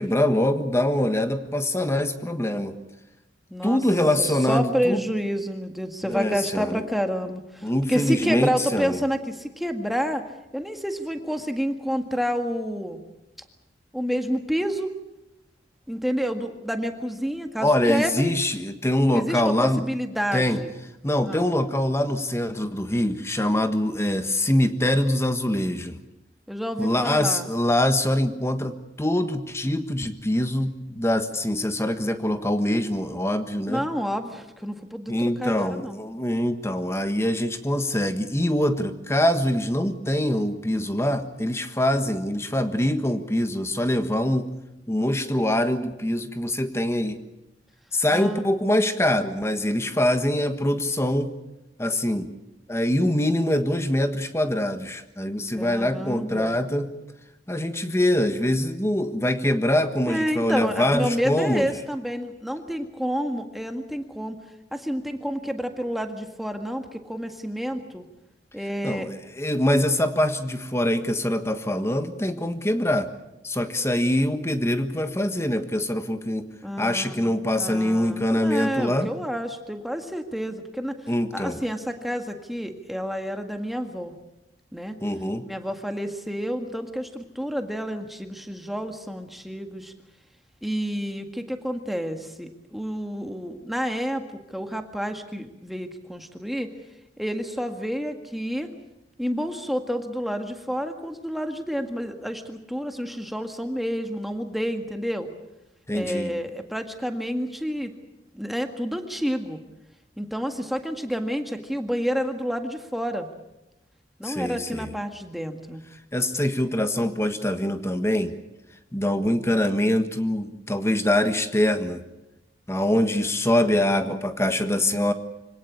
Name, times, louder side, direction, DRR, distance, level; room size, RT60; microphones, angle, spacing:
voice 1, 0.0-2.8 3.6-5.0 6.0-6.9 7.6-9.0 17.6-19.9 20.3-20.6 21.0-26.0 26.8-33.8 35.1-44.5 44.9-47.2 47.9-51.3 51.8-52.3 52.7-56.9 57.5-61.7 68.8-73.1 73.4-76.5 76.8-79.1 81.1-81.6 85.0-85.4 105.9-106.3 114.2-114.9 116.1-118.3 118.9-122.0 122.7-125.1, left 1 dB, 15° left, 9 dB, 1.4 m, -24 dB
voice 2, 3.5-3.8 4.2-10.2 10.5-13.0 13.9-14.9 15.9-18.3 19.1-20.7 21.2-21.5 26.5-27.5 33.7-36.0 48.1-48.4 55.6-56.6 60.1-64.4 64.7-68.1 68.5-69.1 76.6-84.2 84.7-85.0 85.5-89.9 90.6-96.7 97.2-98.7 99.2-105.3 105.9-107.9 108.3-109.6 110.2-113.3 114.2-115.8 124.4-124.6, equal, ahead, 5 dB, 1.8 m, -29 dB
25.0 x 17.5 x 8.6 m, 0.96 s
head